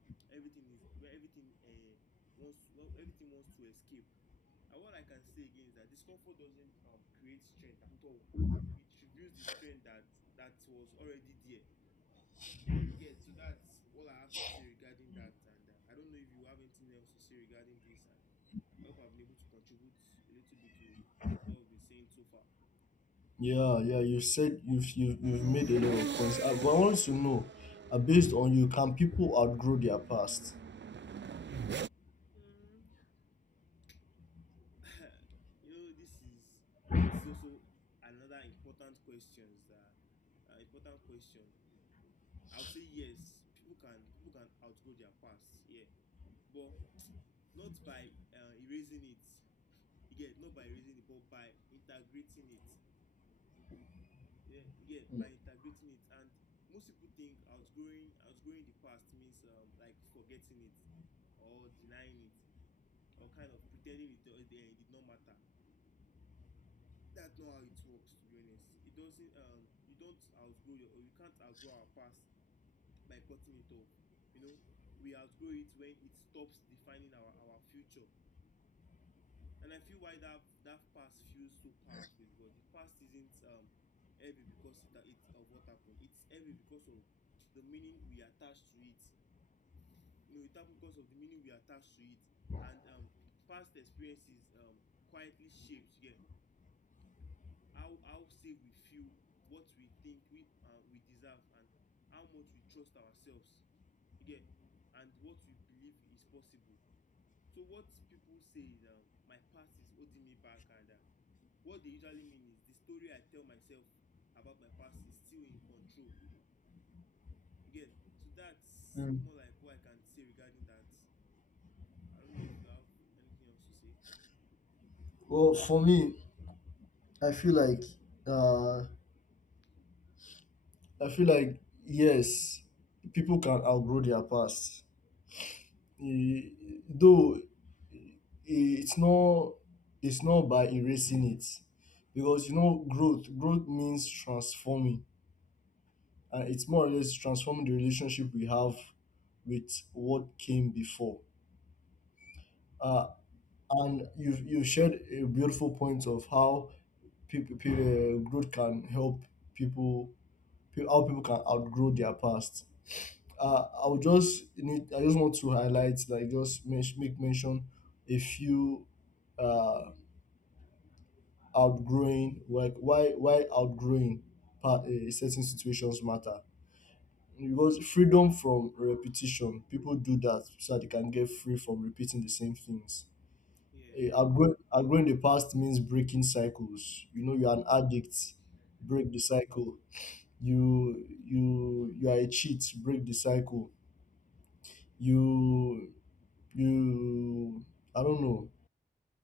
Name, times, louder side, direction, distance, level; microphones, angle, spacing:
voice 1, 0.3-2.0 2.4-4.1 4.4-8.3 8.8-11.7 12.1-12.2 12.9-18.2 18.8-21.0 21.5-22.5 32.3-33.2 33.9-34.0 34.8-35.3 35.6-36.6 37.1-37.7 38.0-40.0 40.5-42.1 42.4-45.9 46.5-47.1 47.5-49.8 50.1-52.8 54.5-56.3 56.7-60.7 61.4-62.3 63.2-65.4 67.1-72.2 73.1-73.9 74.3-74.6 75.0-78.1 79.6-83.7 84.2-87.0 87.4-89.1 89.9-92.2 92.6-93.1 93.5-94.8 95.1-96.2 97.7-99.2 99.5-101.7 102.1-103.6 104.2-104.5 104.9-106.8 107.5-111.0 111.6-113.9 114.3-116.2 117.7-121.1 122.1-122.9 123.2-124.0 129.8-129.9 183.7-184.1 187.2-187.3 188.3-188.9, left 4 dB, 80° left, 7.0 m, -58 dB
voice 2, 8.4-8.7 9.5-9.6 12.4-13.0 14.3-14.5 21.2-21.5 23.4-30.5 36.9-37.2 92.5-92.6 119.0-119.3 122.4-122.5 124.1-124.2 125.3-126.2 127.2-127.9 128.3-128.9 130.2-130.4 131.0-132.6 133.0-134.8 135.3-135.6 136.0-137.5 137.9-138.1 138.5-139.6 140.0-141.6 142.1-145.0 146.3-148.9 149.5-151.2 152.3-152.4 152.8-153.1 153.7-156.7 157.3-159.3 159.6-160.1 160.8-162.5 162.9-167.7 168.1-168.8 169.4-169.9 171.5-174.2 174.6-176.4 177.4-183.0 183.9-188.3 188.8-193.7 194.6-195.9 196.5-197.6 197.9-198.5, left 4 dB, 45° left, 0.9 m, -30 dB
sound 1, 25.2-31.9, right 7 dB, 85° right, 0.7 m, -42 dB
wide cardioid pair, 60°, 18 cm